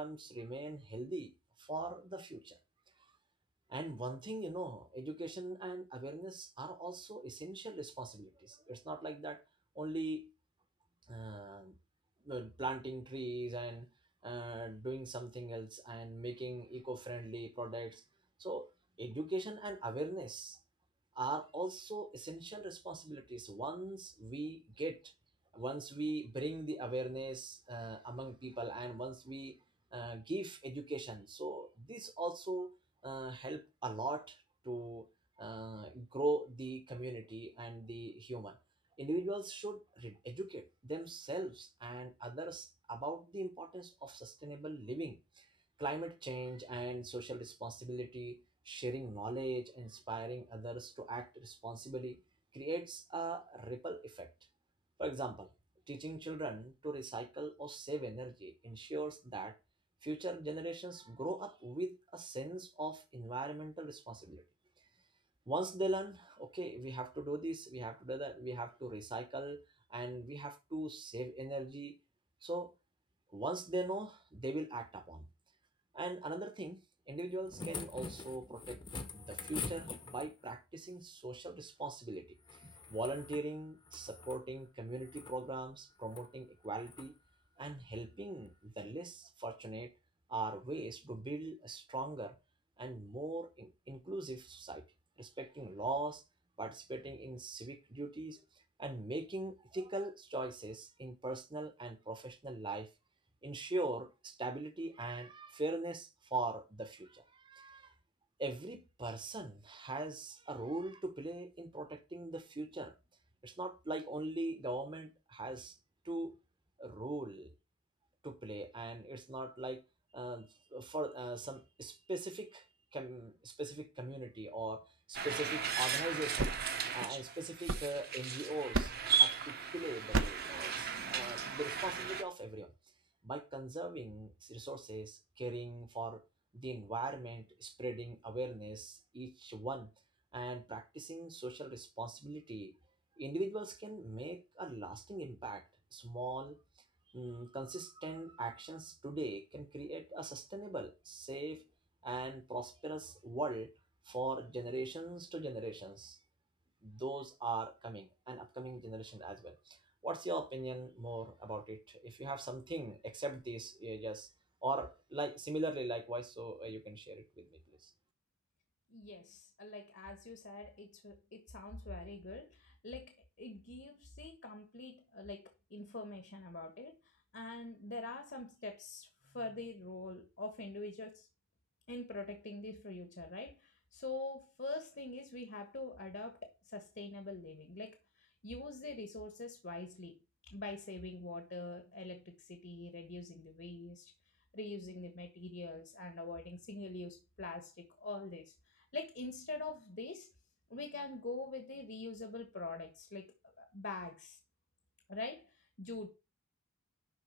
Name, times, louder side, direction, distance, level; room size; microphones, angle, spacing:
voice 1, 0.0-1.3 1.6-2.6 3.7-9.4 9.7-10.3 11.1-11.8 12.2-13.9 14.2-18.0 18.4-18.7 19.0-20.6 21.2-25.1 25.5-29.6 29.9-32.7 33.0-34.4 34.6-35.1 35.4-38.6 39.0-45.5 45.8-52.2 52.5-54.3 55.0-55.5 55.9-59.6 60.0-64.4 65.5-69.6 69.9-72.0 72.4-72.7 73.3-75.3 75.9-76.8 77.1-78.8 79.1-82.2 82.5-87.1 87.6-89.9 90.3-92.3 92.8-94.8 95.2-96.2 96.6-98.4 98.8-102.9 103.4-107.9 108.4-112.9 113.4-115.8 116.0-116.3 116.8-117.5 118.2-119.8 120.1-122.6 122.9-126.6 126.9-132.7 133.2-136.2 136.5-139.9 140.3-142.7 143.2-145.6 145.9-146.6 147.1-151.6 152.0-153.7 154.1-156.2 156.8-159.8 160.0-164.3 164.6-167.9, right 2 dB, 25° right, 1.0 m, -41 dB
sound 1, 77.2-80.5 82.4-83.5 83.8-84.4 84.9-85.4 86.0-86.3 86.8-87.1 88.5-88.6, left 4 dB, 25° left, 0.9 m, -45 dB
sound 2, 125.1-132.2, right 7 dB, 50° right, 1.1 m, -36 dB
sound 3, 126.1-128.3 128.7-129.2 130.1-130.6, right 2 dB, 75° right, 0.9 m, -36 dB
voice 2, 168.9-181.3 181.9-190.2 190.5-194.1 194.5-200.3 200.7-203.3 203.6-204.4 205.1-206.1, left 2 dB, 55° left, 1.4 m, -45 dB
11.0 x 4.1 x 5.6 m
head